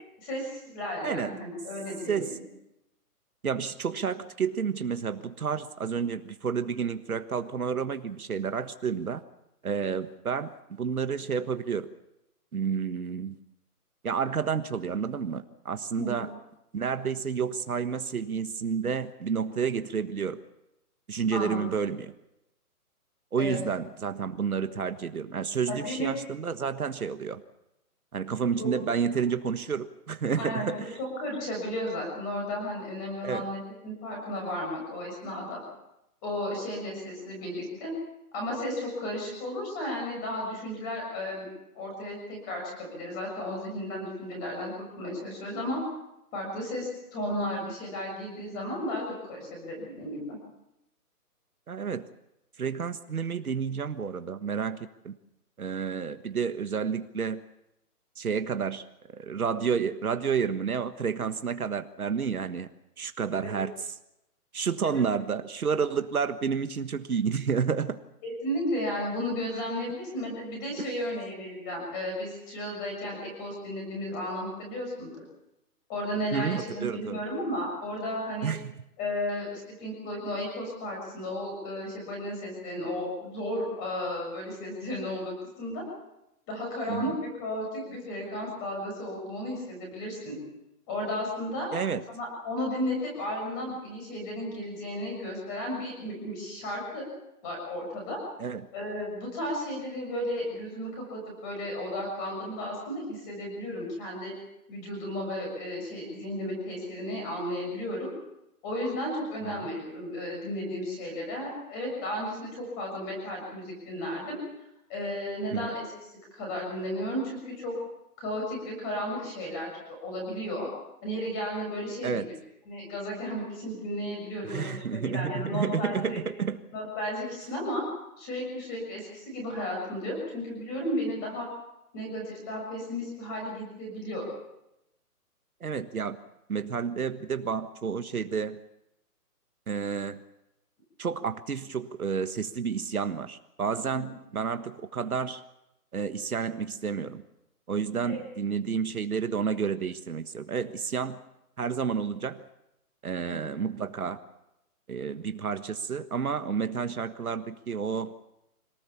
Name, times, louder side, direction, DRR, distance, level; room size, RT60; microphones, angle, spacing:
voice 1, 0.2-2.3 16.0-16.3 21.3-21.6 23.4-23.6 25.7-26.1 28.6-28.7 30.4-30.7 31.0-35.6 36.2-37.9 38.3-41.5 41.7-45.8 46.3-50.4 63.4-63.5 64.8-65.0 68.2-75.1 75.9-78.5 79.0-85.8 86.5-90.4 90.9-91.7 92.1-97.1 97.4-98.2 98.7-104.3 104.7-108.1 108.6-114.4 114.9-117.7 118.2-120.7 121.0-122.3 122.7-126.2 126.7-127.8 128.2-131.5 131.9-134.3 143.9-144.0 148.0-148.2 153.3-153.4, left 1 dB, 15° left, 0 dB, 6.8 m, -34 dB
voice 2, 1.0-1.4 2.1-2.4 3.4-9.2 9.6-11.9 12.5-13.4 14.0-16.3 16.7-20.4 21.1-22.1 23.3-27.4 28.1-31.0 33.2-33.5 51.7-52.0 52.6-54.8 55.0-55.1 55.6-57.4 58.2-62.7 63.0-63.8 64.5-68.0 70.8-70.9 76.3-77.2 78.4-78.6 86.9-87.1 91.7-92.0 98.4-98.6 109.4-109.6 115.5-115.6 122.0-122.3 124.5-126.6 135.6-136.2 136.5-138.6 139.7-140.2 141.0-145.4 145.9-147.2 147.7-151.2 151.6-152.4 153.0-154.2 154.9-158.1, right 6 dB, 65° right, 9 dB, 1.5 m, -30 dB
26.5 x 19.0 x 7.1 m, 0.88 s
hypercardioid pair, 180°, 46 cm